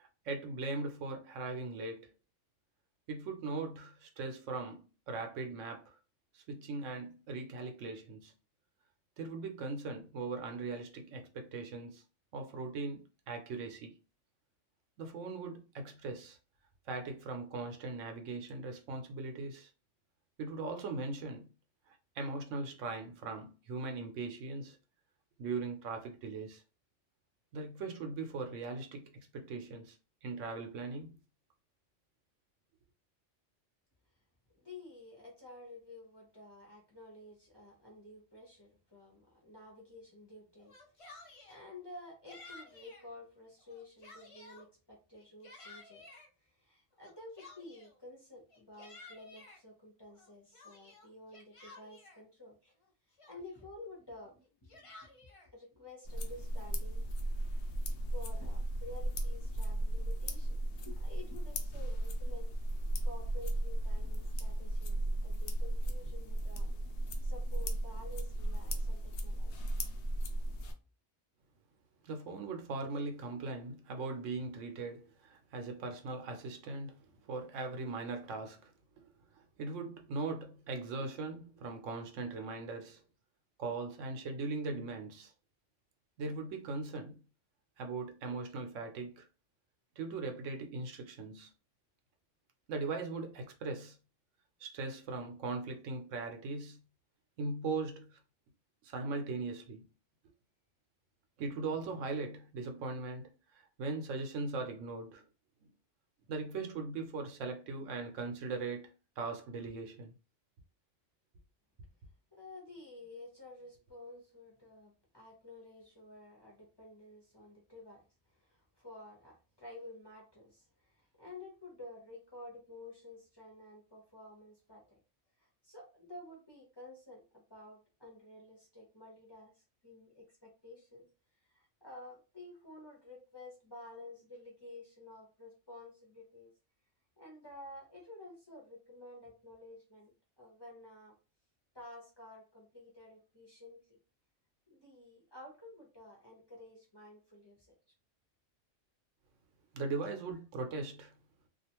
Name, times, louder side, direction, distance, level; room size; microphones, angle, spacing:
voice 1, 0.2-2.1 3.1-6.0 6.3-8.3 9.2-12.0 12.3-14.0 15.0-16.4 16.9-19.7 20.4-21.5 21.9-24.8 25.4-26.6 27.5-30.0 30.2-31.2 72.0-83.0 83.6-85.3 86.2-87.2 87.8-89.3 90.0-91.5 92.7-94.0 94.6-96.8 97.4-98.2 98.8-99.8 101.4-105.2 105.6-105.7 106.3-108.9 109.2-110.1 149.7-151.1, right 3 dB, 90° right, 1.0 m, -40 dB
voice 2, 34.5-40.7 41.0-46.0 46.4-52.7 53.3-55.1 55.5-57.0 57.9-62.5 63.0-66.7 67.1-69.6 112.3-125.0 125.4-131.1 131.5-136.5 137.2-140.1 140.4-141.2 141.7-144.0 144.7-147.7 150.0-150.3, left 2 dB, 25° left, 0.8 m, -52 dB
Yell, 40.6-41.6 42.3-43.1 43.6-44.7 45.1-46.3 47.0-48.0 48.5-49.6 50.1-52.2 52.8-52.9 53.2-53.7 54.4-55.5, left 3 dB, 45° left, 0.4 m, -54 dB
sound 1, 56.1-70.7, right 1 dB, 75° left, 0.8 m, -35 dB
2.4 x 2.4 x 2.8 m
omnidirectional pair, 1.2 m